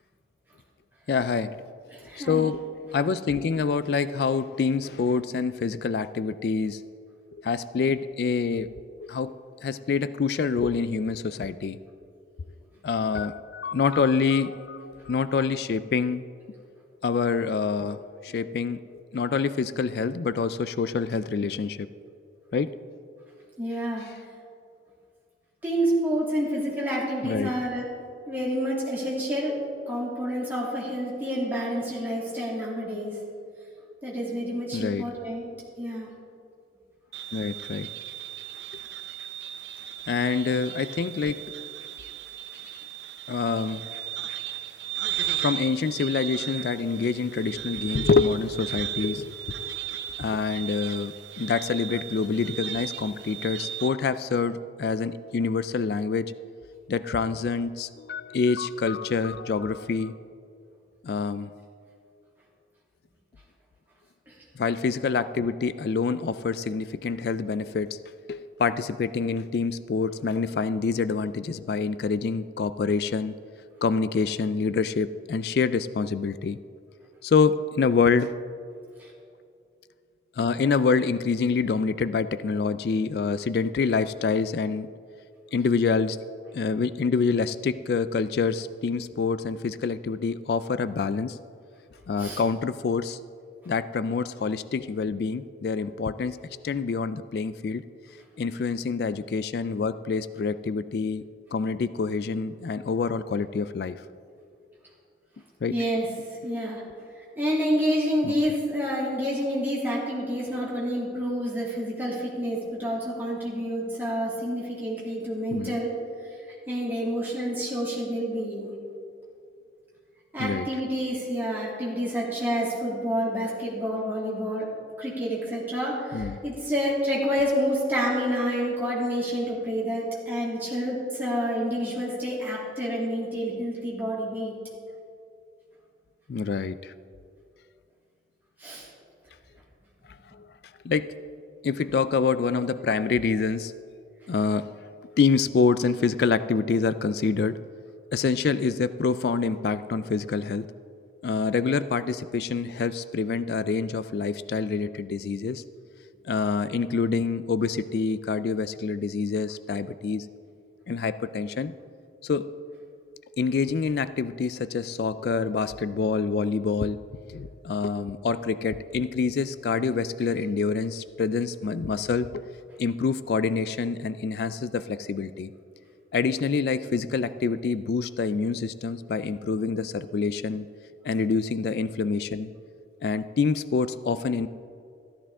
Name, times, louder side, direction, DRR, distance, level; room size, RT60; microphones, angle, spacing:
voice 1, 1.1-1.6 2.2-6.8 7.4-8.7 9.0-9.3 9.6-11.8 12.8-16.3 17.0-21.9 22.5-22.7 24.0-24.1 27.2-27.5 34.7-35.0 37.3-37.9 40.1-41.4 43.3-43.8 45.4-49.7 50.2-56.3 56.9-60.1 61.0-61.5 64.6-68.0 68.3-73.3 73.8-76.6 77.2-78.3 80.4-84.9 85.5-86.2 86.5-91.4 92.1-93.2 93.7-96.4 96.6-97.9 98.4-101.2 101.5-104.0 105.6-105.8 108.2-108.3 115.5-115.8 120.4-120.7 126.1-126.4 136.3-136.9 140.3-140.5 140.8-141.1 141.6-143.7 144.3-144.7 145.2-147.6 148.1-150.7 151.2-155.6 156.2-160.3 160.9-161.7 162.2-162.5 163.4-167.0 167.3-172.4 172.8-175.5 176.1-180.7 181.0-182.5 183.0-184.5, left 5 dB, 60° left, 14 dB, 0.3 m, -26 dB
voice 2, 2.0-2.5 23.6-24.0 25.6-27.8 28.3-29.5 29.9-33.1 34.0-35.5 35.8-36.1 92.2-92.4 105.7-106.0 106.4-106.8 107.4-115.9 116.7-118.7 120.3-124.6 125.0-134.5 138.6-138.9, equal, 10° right, -6 dB, 2.8 m, -28 dB
sound 1, 37.1-53.9, right 12 dB, 85° right, 0.7 m, -36 dB
13.5 x 12.5 x 3.7 m, 2.4 s
head